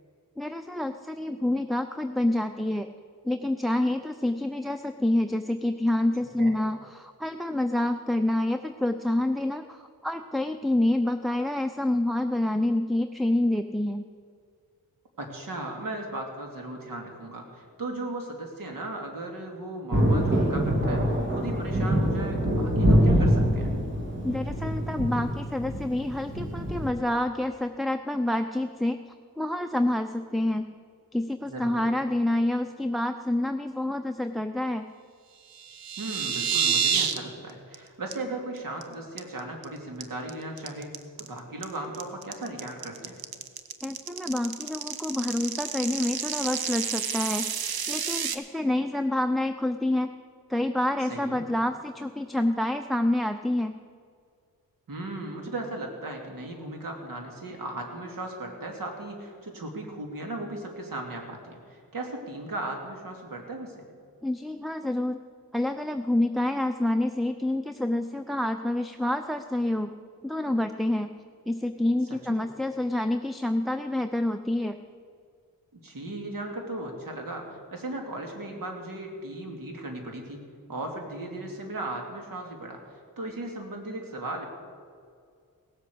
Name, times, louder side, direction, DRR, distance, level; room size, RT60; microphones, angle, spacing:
voice 1, 0.4-2.9 3.2-14.0 24.2-29.0 29.4-30.7 31.1-34.8 43.8-47.5 47.9-50.1 50.5-53.8 64.2-65.2 65.5-69.9 70.2-71.1 71.5-74.8, left 1 dB, ahead, 8 dB, 0.6 m, -27 dB
voice 2, 15.2-23.7 31.5-31.8 36.0-43.2 51.1-51.4 54.9-63.9 72.3-72.5 75.7-84.5, right 2 dB, 65° right, 2 dB, 2.9 m, -37 dB
Thunder, 19.9-26.9, equal, 30° right, 2.4 m, -24 dB
sound 1, 35.5-37.2 37.5-37.8 38.1-38.2 38.6-38.8 39.2-39.6 40.0-48.3, right 7 dB, 85° right, 1.0 m, -29 dB
17.5 x 8.0 x 8.0 m, 2.2 s
cardioid pair, 75°, 36 cm